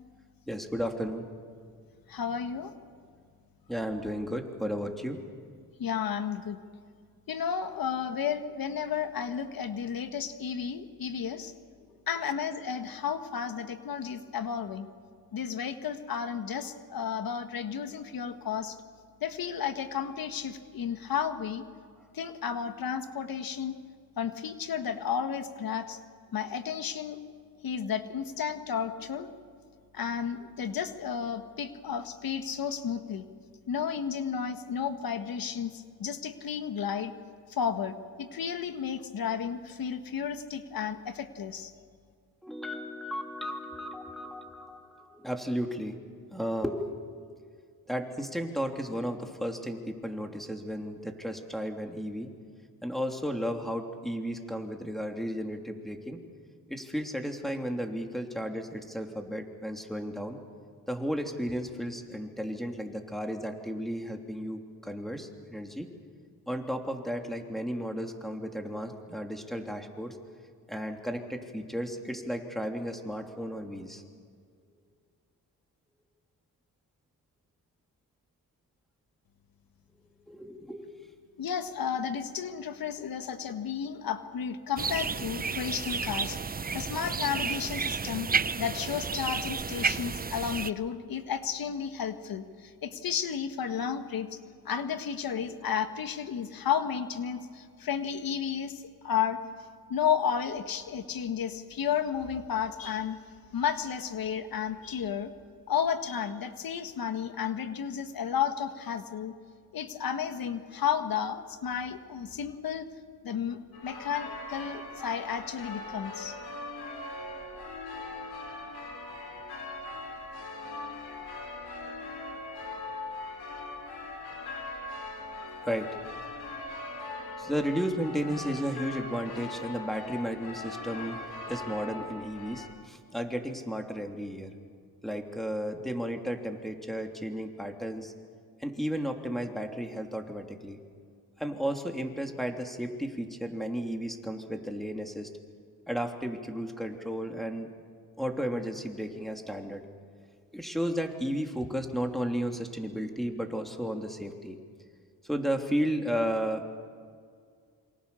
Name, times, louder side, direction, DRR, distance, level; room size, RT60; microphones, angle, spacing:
voice 1, 0.5-1.2 3.7-5.2 42.4-46.0 46.3-46.9 47.9-52.3 52.8-56.2 56.7-60.4 60.9-65.9 66.5-70.1 70.7-74.0 80.3-80.8 125.6-125.9 127.4-134.5 135.0-138.1 138.6-140.8 141.4-145.3 145.9-147.7 148.2-149.9 150.5-154.5 155.2-156.7, equal, ahead, 4 dB, 3.2 m, -34 dB
voice 2, 2.1-2.7 5.8-6.6 7.3-11.5 12.1-14.9 15.3-18.8 19.2-21.6 22.1-23.8 24.2-26.0 26.3-27.2 27.6-29.3 29.9-33.2 33.7-37.1 37.5-41.7 81.4-86.4 86.7-88.3 88.6-94.4 94.6-99.4 99.9-103.2 103.5-105.3 105.7-109.3 109.7-112.9 113.2-116.4, left 7 dB, 65° left, 9 dB, 1.7 m, -32 dB
Canadian Forest Ambiance, 84.8-90.7, right 5 dB, 25° right, 0.8 m, -32 dB
sound 1, 113.7-132.7, left 2 dB, 85° left, 6.8 m, -40 dB
27.5 x 25.0 x 7.1 m, 2.1 s
cardioid pair, 90°, 37 cm